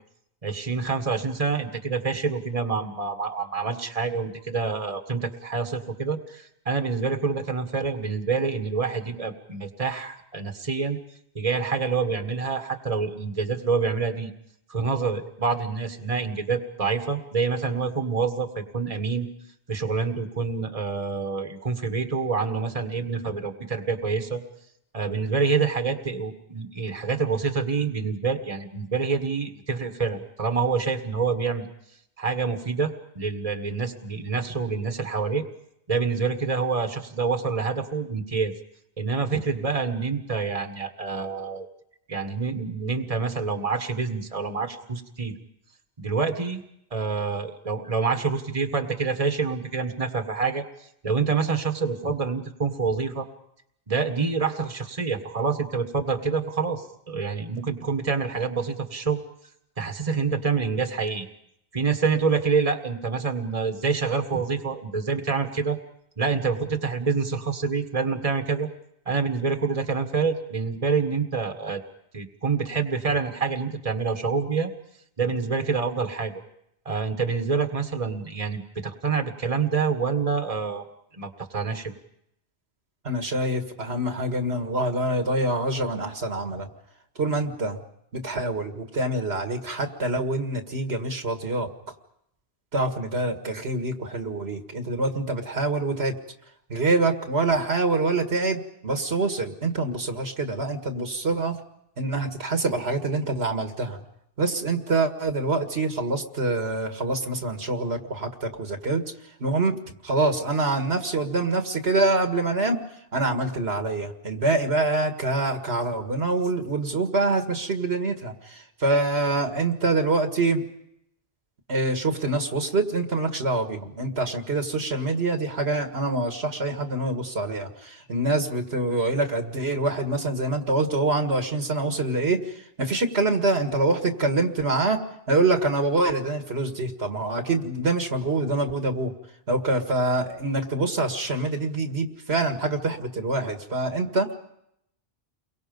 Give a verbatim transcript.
عشرين خمسة وعشرين سنة أنت كده فاشل وكده ما, ما, ما, ما عملتش حاجة وأنت كده قيمتك في الحياة صفر وكده. أنا بالنسبة لي كل ده كلام فارغ. بالنسبة لي إن الواحد يبقى مرتاح نفسيا تجاه الحاجة اللي هو بيعملها، حتى لو الإنجازات اللي هو بيعملها دي في نظر بعض الناس إنها إنجازات ضعيفة، زي مثلا إن هو يكون موظف فيكون أمين في شغلانته، يكون آه يكون في بيته وعنده مثلا ابن فبيربيه تربية كويسة. آه، بالنسبه لي هي دي الحاجات، الحاجات البسيطه دي بالنسبه لي، يعني بالنسبه لي هي دي بتفرق فعلا. طالما هو شايف ان هو بيعمل حاجه مفيده لل- للناس، لنفسه وللناس اللي حواليه، ده بالنسبه لي كده هو الشخص ده وصل لهدفه بامتياز. انما فكره بقى ان انت يعني آه يعني ان إن انت مثلا لو معكش بيزنس او لو معكش فلوس كتير دلوقتي، آه لو لو معكش فلوس كتير فانت كده فاشل وانت كده مش نافع في حاجه. لو انت مثلا شخص بتفضل ان انت تكون في وظيفه، ده دي راحتك الشخصيه، فخلاص انت بتفضل كده، فخلاص يعني ممكن تكون بتعمل حاجات بسيطه في الشغل تحسسك ان انت بتعمل انجاز حقيقي. في ناس تانية تقول لك ليه لا انت مثلا ازاي شغال في وظيفه، انت ازاي بتعمل كده، لا انت المفروض تفتح البيزنس الخاص بيك، لازم تعمل كذا. انا بالنسبه لي كل ده كلام فارغ. بالنسبه لي ان انت آه، تكون بتحب فعلا الحاجه اللي انت بتعملها وشغوف بيها، ده بالنسبه لي كده افضل حاجه. آه انت بالنسبه لك مثلا يعني بتقتنع بالكلام ده ولا آه ما بتقتنعش؟ أنا شايف أهم حاجة إن الله لا يضيع أجر من أحسن عملا. طول ما أنت بتحاول وبتعمل اللي عليك حتى لو النتيجة مش راضياك، تعرف إن ده كان خير ليك وحلو ليك. أنت دلوقتي أنت بتحاول وتعبت، غيرك ولا حاول ولا تعب بس وصل. أنت ما تبصلهاش كده، لا أنت تبص لها إنها تتحاسب على الحاجات اللي أنت اللي عملتها. بس أنت دلوقتي خلصت، خلصت مثلا شغلك وحاجتك وذاكرت، المهم خلاص أنا عن نفسي قدام نفسي كده قبل ما أنام انا عملت اللي عليا، الباقي بقى ك... كعلى ربنا، وال- والظروف بقى هتمشيك بدنيتها. فانت دلوقتي آه، شفت الناس وصلت، انت مالكش دعوه بيهم. انت عشان كده السوشيال ميديا دي حاجه انا ما ارشحش اي حد ان هو يبص عليها. الناس بتقول لك قد ايه الواحد مثلا زي ما انت قلت هو عنده عشرين سنه وصل لايه. مفيش الكلام ده. انت لو رحت اتكلمت معاه هيقول لك انا بابايا اللي اداني الفلوس دي. طب ما هو اكيد ده مش مجهود، ده مجهود ابوه. لو ك... فانك تبص على السوشيال ميديا دي دي دي فعلا حاجه تحبط الواحد. فانت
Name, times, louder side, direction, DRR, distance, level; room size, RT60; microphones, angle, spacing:
voice 1, 0.4-11.0 11.3-14.3 14.7-19.3 19.7-24.4 24.9-31.7 32.2-35.4 35.9-38.5 39.0-41.7 42.1-45.4 46.0-46.6 46.9-50.6 51.0-53.3 53.9-59.2 59.8-61.3 61.7-65.8 66.2-68.7 69.0-71.8 72.1-74.7 75.2-76.3 76.8-80.8 81.1-81.9, right 5 dB, 30° right, 6 dB, 1.6 m, -27 dB
voice 2, 83.0-86.7 87.2-87.8 88.1-91.7 92.7-96.1 96.7-101.6 102.0-104.0 104.4-109.0 109.4-109.8 110.0-112.8 113.1-120.6 121.7-132.4 132.8-135.0 135.3-139.1 139.5-144.3, right 2 dB, 70° right, 6 dB, 2.0 m, -25 dB
30.0 x 23.0 x 5.3 m, 0.77 s
omnidirectional pair, 1.1 m